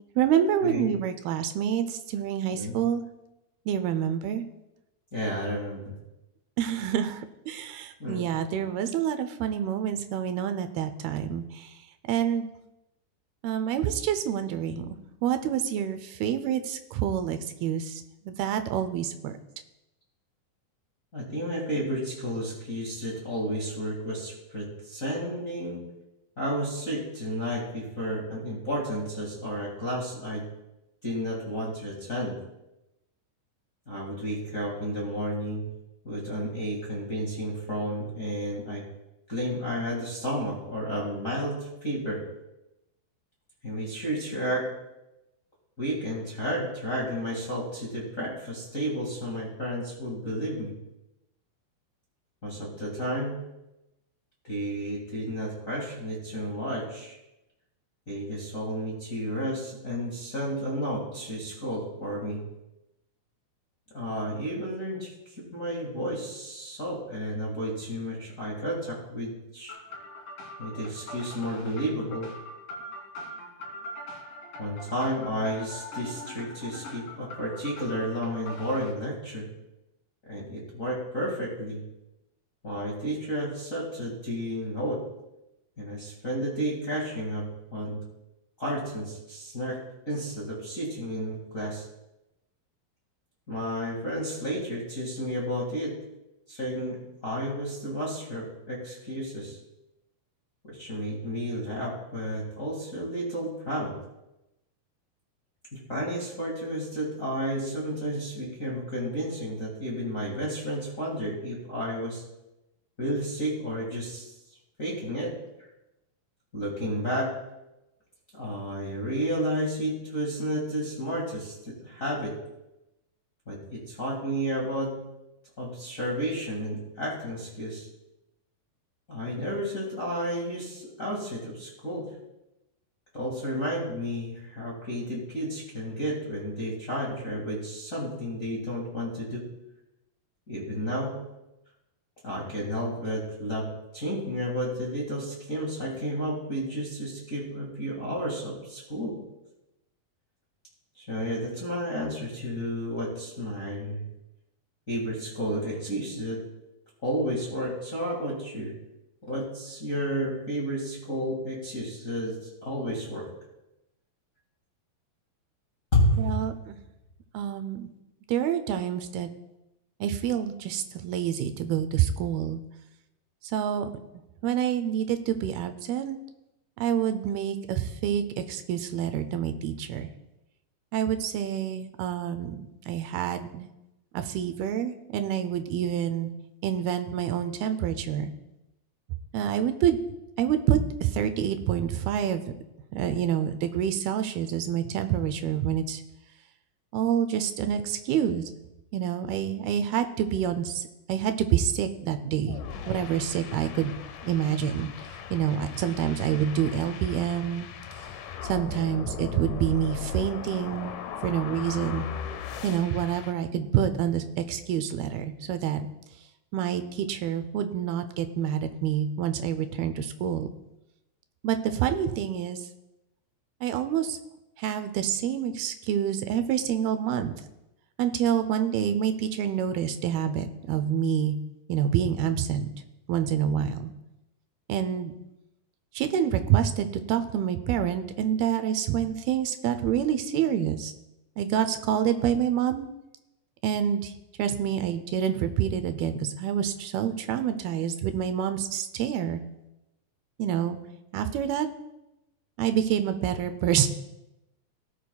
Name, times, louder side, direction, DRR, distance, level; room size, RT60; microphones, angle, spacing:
voice 1, 0.2-3.0 3.7-4.4 6.6-11.7 12.1-12.5 13.4-14.9 15.2-19.3 166.2-166.8 167.3-167.9 168.3-169.3 170.0-172.6 173.5-173.9 174.4-176.2 176.8-180.1 180.9-183.7 184.1-186.3 186.6-188.3 189.3-190.0 190.4-192.4 192.9-196.0 196.9-198.5 198.9-200.8 201.1-202.6 202.9-203.9 204.2-204.9 205.3-207.7 208.4-210.9 211.2-212.1 212.6-215.9 216.5-220.5 221.4-222.6 223.6-224.2 224.6-227.3 228.0-231.4 231.7-232.7 233.1-233.9 234.7-235.1 236.0-240.9 241.4-242.9 243.6-244.1 244.4-249.4 250.4-250.8 251.1-251.7 252.6-253.9, right 9 dB, 80° right, 9 dB, 2.4 m, -27 dB
voice 2, 5.1-5.9 8.0-8.3 21.1-25.8 26.4-30.4 31.0-32.4 33.9-35.6 36.0-38.8 39.3-42.2 43.6-44.7 45.8-50.7 52.4-53.3 54.4-57.2 58.1-62.4 63.9-69.7 70.6-72.3 74.6-79.5 80.2-81.8 82.6-85.0 85.8-88.0 88.6-91.8 93.5-96.0 96.5-99.6 100.6-104.0 105.7-112.2 113.0-114.3 114.8-115.4 116.5-117.4 118.3-122.4 123.5-125.0 125.6-127.9 129.1-132.1 133.1-139.4 140.5-141.2 142.2-149.2 151.0-154.0 154.9-156.4 157.0-158.7 159.2-163.3 165.9-166.4, equal, 30° left, -4 dB, 1.5 m, -32 dB
Stereo wave, 69.7-78.9, left 1 dB, 55° left, 4.4 m, -42 dB
sound 1, 202.5-213.3, left 8 dB, 80° left, 1.9 m, -38 dB
18.0 x 11.0 x 2.3 m, 0.93 s
omnidirectional pair, 4.5 m